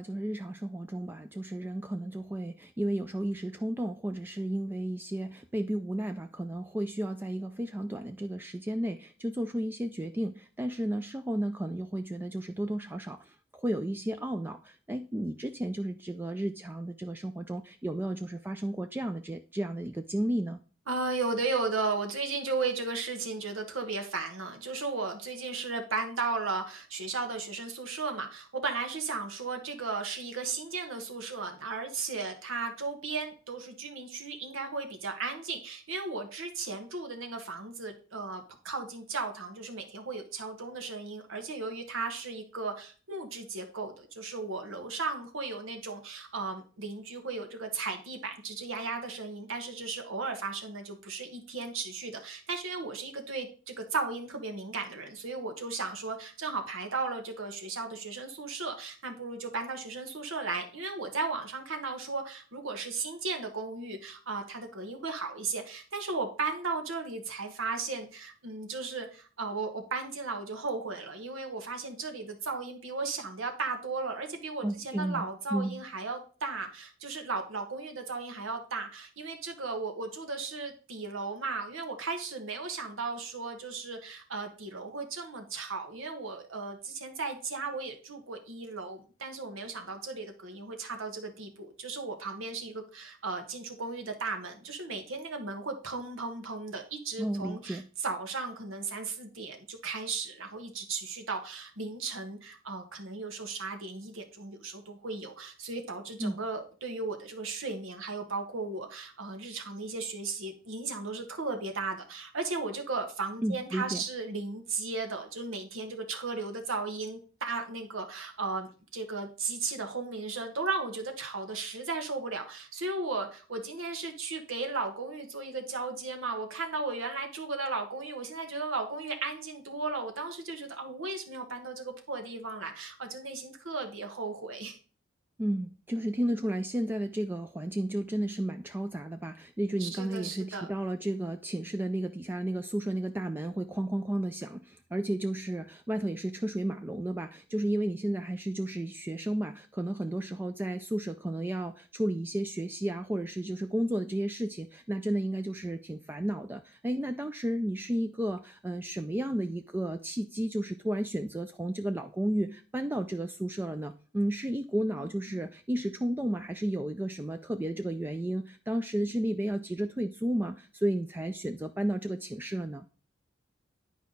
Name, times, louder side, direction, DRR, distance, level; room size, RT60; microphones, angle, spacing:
voice 1, 0.0-20.6 74.6-75.3 75.5-75.8 97.2-97.8 106.2-106.4 113.4-114.0 135.4-172.9, right 1 dB, 10° right, 7 dB, 0.3 m, -33 dB
voice 2, 20.9-134.8 139.8-140.7 164.9-165.4, right 4 dB, 85° right, 5 dB, 1.4 m, -35 dB
10.0 x 4.7 x 3.9 m, 0.39 s
head